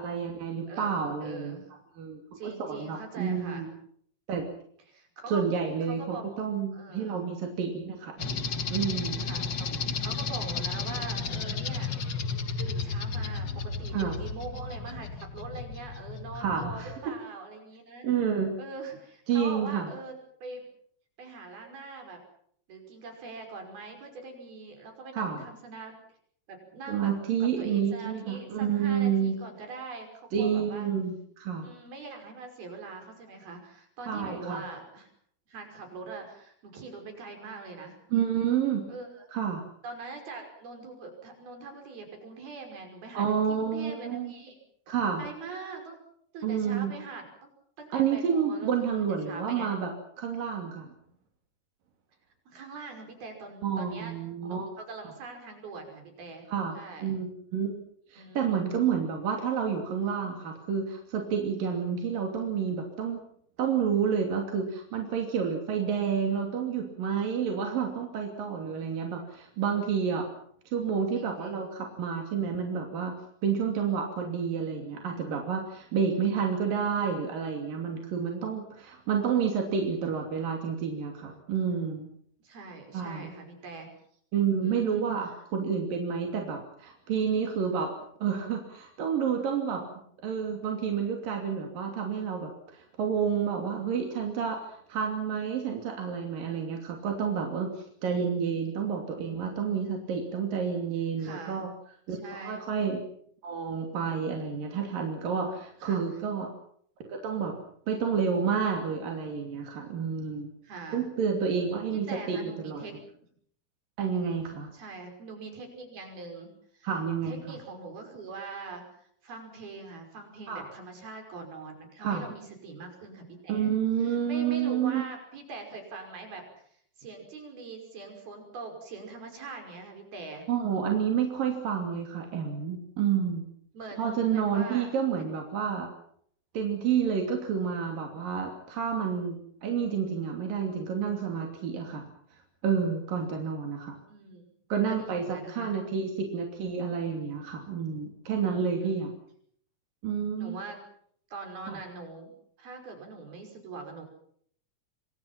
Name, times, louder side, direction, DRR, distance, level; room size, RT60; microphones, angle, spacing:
voice 1, 0.0-1.6 2.0-2.5 2.8-3.7 4.3-4.5 5.3-9.2 9.7-9.8 13.9-14.2 16.4-16.9 18.0-18.6 19.3-19.9 25.1-25.4 26.9-29.4 30.3-31.7 34.1-34.6 38.1-38.9 39.3-39.6 43.1-44.3 44.9-45.2 46.4-46.9 47.9-49.9 50.2-50.9 53.6-54.7 56.5-57.8 58.1-63.2 63.6-70.3 70.7-82.1 82.9-83.3 84.3-87.9 88.2-89.9 90.2-101.7 102.1-103.0 103.4-106.5 107.1-107.5 107.9-110.5 110.9-112.8 114.0-114.7 116.8-117.6 120.5-120.7 122.0-122.3 123.5-125.0 130.5-133.4 134.0-135.9 136.5-142.1 142.6-144.0 144.7-149.1 150.0-150.6 151.7-151.8, right 7 dB, 70° right, 2 dB, 4.5 m, -29 dB
voice 2, 0.7-1.7 2.3-3.7 4.9-5.5 5.9-6.4 6.7-7.2 9.2-11.9 12.6-18.1 18.6-20.2 20.4-20.7 21.2-22.2 22.7-26.0 26.5-27.1 27.6-30.9 31.6-35.1 35.5-38.0 38.9-39.3 39.8-44.6 45.2-46.0 46.3-47.5 47.8-48.9 49.3-49.7 52.5-56.5 56.7-57.1 58.2-58.5 71.1-71.7 82.4-83.9 84.6-85.3 101.2-101.6 102.1-102.6 105.8-106.0 110.6-111.0 111.9-113.0 114.7-116.9 117.2-123.7 124.0-126.6 127.0-130.5 133.7-135.3 144.1-144.6 144.9-145.7 148.3-148.5 148.8-149.0 150.4-150.8 151.3-152.3 152.6-154.1, right 3 dB, 85° right, 4 dB, 7.5 m, -43 dB
sound 1, 8.2-17.0, left 4 dB, 45° left, 1.6 m, -33 dB
27.5 x 24.0 x 5.9 m, 0.64 s
omnidirectional pair, 4.2 m